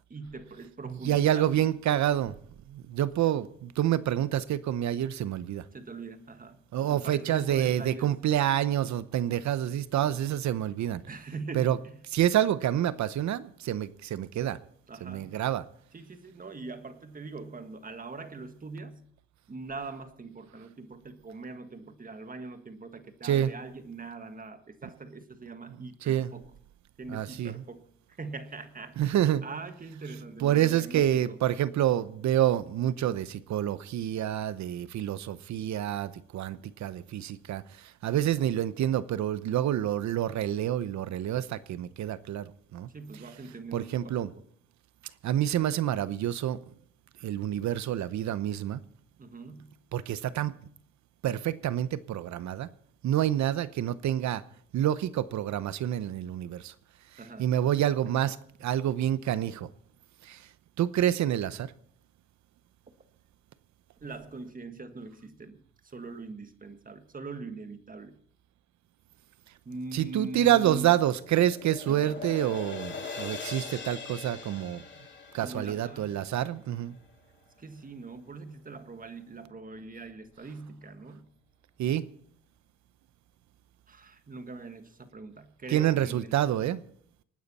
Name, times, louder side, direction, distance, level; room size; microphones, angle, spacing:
voice 1, 0.1-1.7 5.7-8.1 11.1-12.0 14.9-15.4 15.9-19.0 19.5-26.5 27.0-27.8 28.2-31.4 42.9-44.4 49.2-49.7 57.2-57.6 64.0-65.6 65.9-68.2 69.7-70.9 71.9-72.3 75.4-76.2 77.6-81.3 83.9-86.3, right 3 dB, 30° right, 1.6 m, -42 dB
voice 2, 1.0-2.3 2.7-5.6 6.7-11.0 11.5-11.8 12.1-14.6 15.0-15.6 23.2-23.5 26.0-26.3 27.1-27.6 29.0-29.4 30.4-37.6 38.0-42.9 43.7-44.3 45.2-46.6 47.2-48.8 49.9-50.5 51.2-52.7 53.0-54.4 54.7-56.7 57.4-59.7 60.2-60.4 60.8-61.7 69.9-74.8 75.3-77.0 81.8-82.1 85.7-86.8, right 11 dB, 65° right, 0.8 m, -27 dB
sound 1, 71.1-77.0, left 4 dB, 40° left, 3.0 m, -42 dB
26.0 x 9.5 x 4.2 m
cardioid pair, 90°, 30 cm